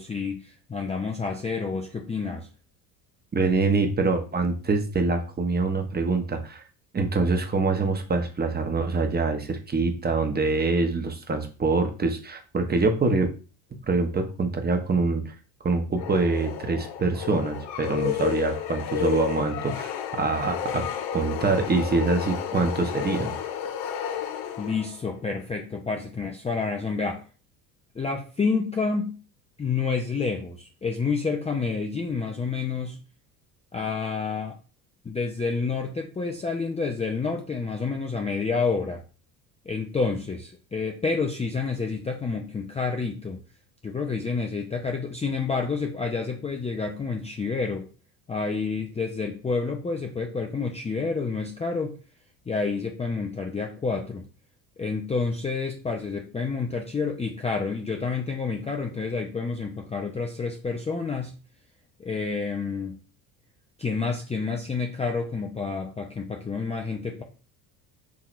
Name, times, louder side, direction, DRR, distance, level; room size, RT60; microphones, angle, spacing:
voice 1, 0.0-2.5 24.6-27.2 27.9-29.2 29.6-33.0 33.7-34.6 35.0-39.0 39.7-43.4 43.8-47.9 48.3-52.0 52.5-54.3 54.8-61.3 62.0-63.0 63.8-67.2, left 4 dB, 15° left, 2 dB, 0.5 m, -29 dB
voice 2, 3.3-6.6 6.9-13.3 13.7-15.3 15.6-23.3, right 3 dB, 20° right, 5 dB, 0.9 m, -25 dB
sound 1, 16.0-25.1, left 10 dB, 65° left, 0.7 m, -32 dB
6.1 x 2.8 x 2.5 m, 0.35 s
hypercardioid pair, 70°, 47 cm